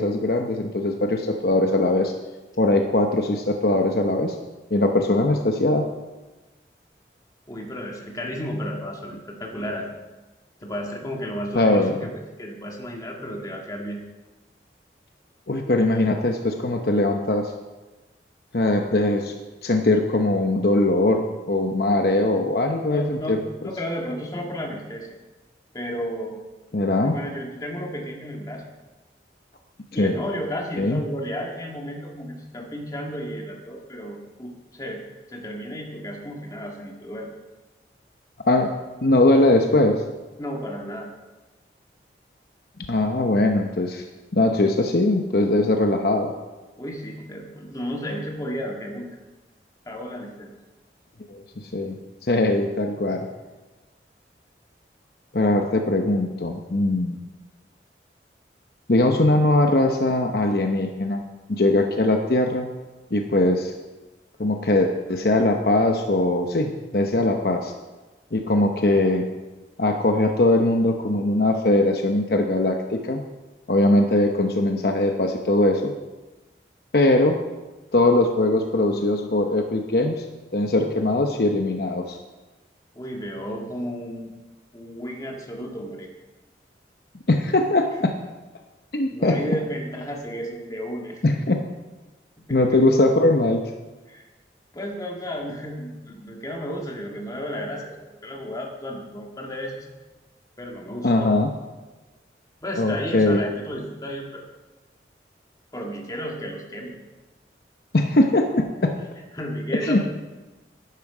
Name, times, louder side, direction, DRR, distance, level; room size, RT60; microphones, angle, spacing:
voice 1, 0.0-2.1 2.6-4.3 4.7-5.9 11.5-11.9 15.5-17.5 18.5-19.3 19.6-23.4 26.7-27.2 30.0-30.1 30.8-31.0 38.5-38.7 39.0-40.0 42.9-44.0 44.3-46.3 51.3-52.0 52.2-53.3 55.3-57.2 58.9-61.2 61.5-62.7 63.1-63.7 64.4-67.7 68.3-69.2 69.8-73.2 73.7-75.9 76.9-77.4 77.9-80.2 80.5-82.2 87.3-88.1 88.9-89.4 91.2-91.6 92.5-93.7 101.0-101.5 102.8-103.4 107.9-109.0 109.8-110.0, left 2 dB, 55° left, 4 dB, 0.8 m, -21 dB
voice 2, 7.5-9.9 10.6-12.1 12.4-14.0 22.9-25.1 25.7-26.4 27.0-28.6 29.9-35.0 35.3-37.3 40.4-41.1 46.8-49.1 49.9-50.5 83.0-84.3 84.7-86.1 89.1-91.2 92.4-92.8 94.1-94.2 94.7-99.9 100.6-101.4 102.6-104.5 105.7-107.0 109.3-110.0, equal, 20° left, 0 dB, 1.8 m, -33 dB
11.5 x 11.0 x 5.0 m, 1.2 s
head